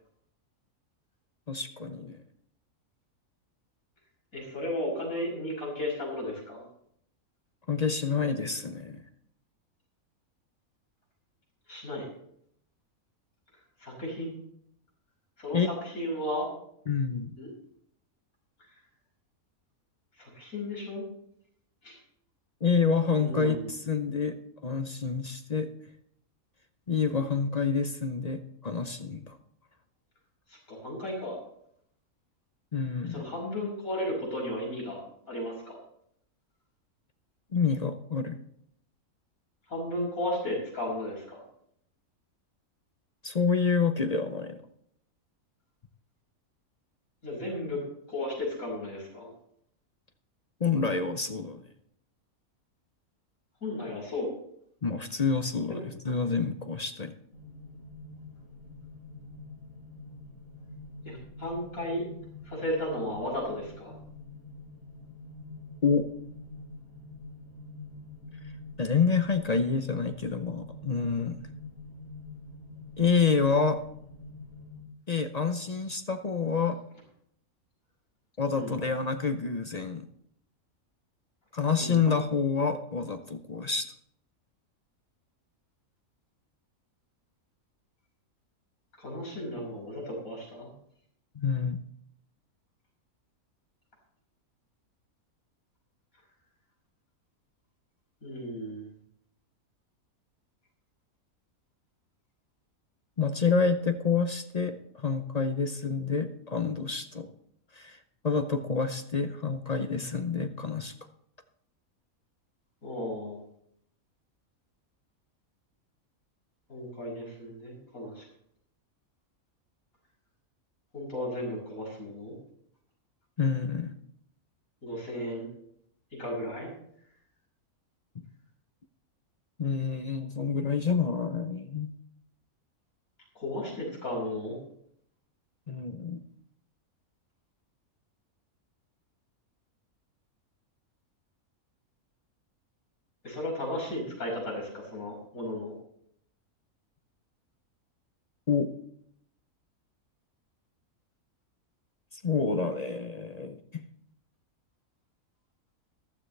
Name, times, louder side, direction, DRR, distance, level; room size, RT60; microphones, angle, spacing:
voice 1, 1.5-2.2 7.7-9.0 15.5-15.7 16.9-17.3 22.6-24.4 24.6-25.7 26.9-29.4 32.7-33.2 37.5-38.4 43.2-44.6 50.6-51.6 54.8-57.1 65.8-66.1 68.8-71.4 73.0-73.8 75.1-76.8 78.4-80.1 81.5-83.9 91.4-91.8 103.2-107.3 107.7-108.0 108.2-110.9 123.4-123.9 128.2-128.3 129.6-131.9 135.7-136.2 148.5-148.7 152.2-153.8, left 5 dB, 40° left, 8 dB, 0.5 m, -28 dB
voice 2, 4.3-6.7 11.7-12.0 13.8-14.4 15.4-16.5 17.4-17.5 18.6-18.7 20.2-21.0 21.8-22.0 23.1-23.6 30.5-31.4 33.1-35.0 35.3-35.8 39.7-41.4 47.2-47.8 48.1-49.3 53.6-54.3 55.7-55.9 61.0-62.0 62.4-63.9 78.5-78.7 81.8-82.0 89.0-90.7 98.2-98.9 112.8-113.4 116.7-118.3 120.9-122.4 124.8-125.5 126.2-126.7 133.3-134.6 143.2-145.7, left 1 dB, 70° left, -2 dB, 6.3 m, -34 dB
sound 1, 57.3-74.8, left 2 dB, 85° left, 6.2 m, -46 dB
14.5 x 12.5 x 3.3 m, 0.70 s
omnidirectional pair, 1.5 m